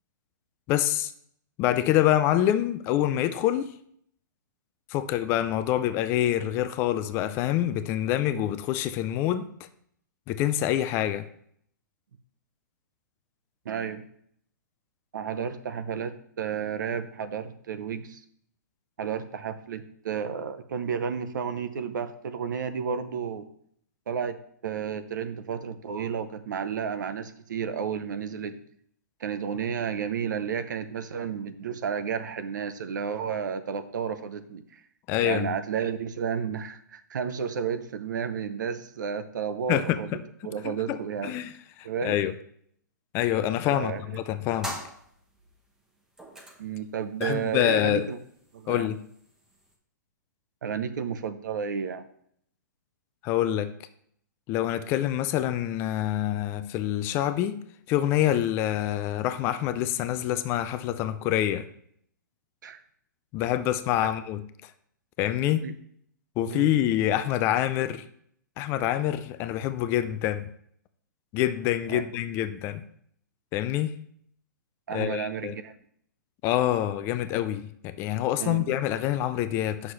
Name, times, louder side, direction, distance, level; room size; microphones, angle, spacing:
voice 1, 0.7-1.1 1.6-3.8 4.9-9.5 10.3-11.3 35.1-35.5 39.7-40.0 40.6-41.5 41.8-42.3 43.1-44.8 47.2-48.1 48.7-49.0 53.2-53.7 54.5-57.6 57.9-61.7 63.3-64.4 65.2-65.7 66.4-68.0 68.6-70.5 71.3-72.8 73.5-74.0 74.9-75.5 76.4-79.9, left 12 dB, 25° left, 0.3 m, -26 dB
voice 2, 13.6-14.0 15.1-18.2 19.0-23.5 24.1-24.4 24.6-28.5 29.2-34.8 35.2-41.3 41.8-42.2 43.7-44.2 46.6-48.2 48.5-48.9 50.6-52.1 62.6-62.8 65.6-65.7 66.4-66.7 71.9-72.1 74.9-75.7 78.4-78.7, right 7 dB, 70° right, 0.7 m, -32 dB
sound 1, 44.6-45.6 46.2-46.7 47.0-49.7, equal, 5° right, 0.8 m, -40 dB
7.9 x 6.2 x 3.1 m
hypercardioid pair, 145°, 10 cm